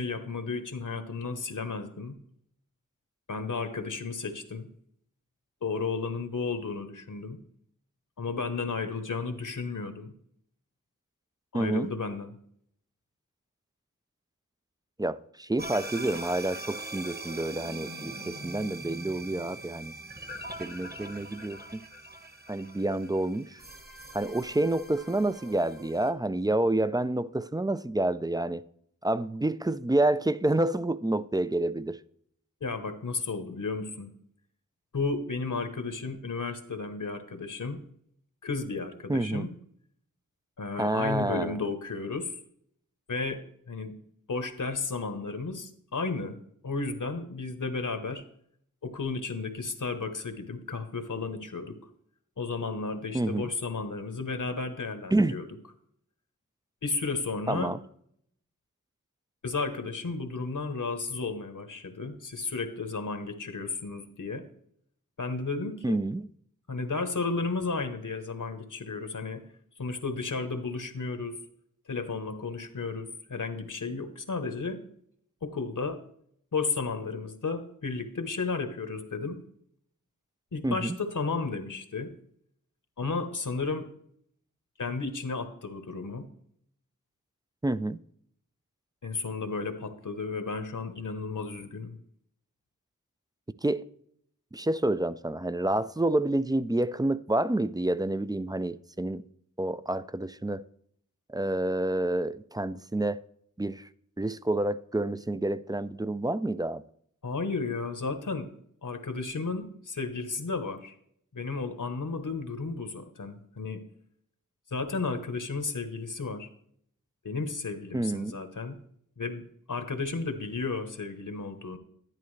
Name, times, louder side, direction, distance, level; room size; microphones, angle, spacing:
voice 1, 0.0-2.2 3.3-4.7 5.6-7.4 8.2-10.1 11.5-12.3 32.6-34.1 34.9-37.8 38.4-39.5 40.6-42.3 43.1-43.4 43.7-44.0 44.3-46.4 46.6-48.2 48.8-51.8 52.4-55.4 56.8-57.7 59.4-64.4 65.2-66.0 66.7-69.4 69.8-71.4 71.9-74.8 75.4-76.0 76.5-79.4 80.5-82.1 83.0-83.9 84.8-86.3 89.0-92.0 107.2-108.5 108.8-110.9 111.3-113.8 114.7-116.5 117.2-118.8 119.2-121.8, left 4 dB, 65° left, 1.0 m, -33 dB
voice 2, 11.5-11.9 15.0-19.9 20.6-21.9 22.5-23.6 24.1-28.6 29.0-32.0 39.1-39.5 40.8-41.6 53.1-53.5 55.1-55.4 57.5-57.8 65.8-66.3 80.6-81.0 87.6-88.0 93.6-93.9 94.5-99.2 99.6-100.6 101.3-103.2 103.6-103.9 104.2-106.8 117.9-118.4, right 1 dB, 15° right, 0.3 m, -28 dB
sound 1, 15.6-26.1, right 2 dB, 30° right, 1.3 m, -42 dB
11.0 x 10.5 x 3.2 m
wide cardioid pair, 45°, 33 cm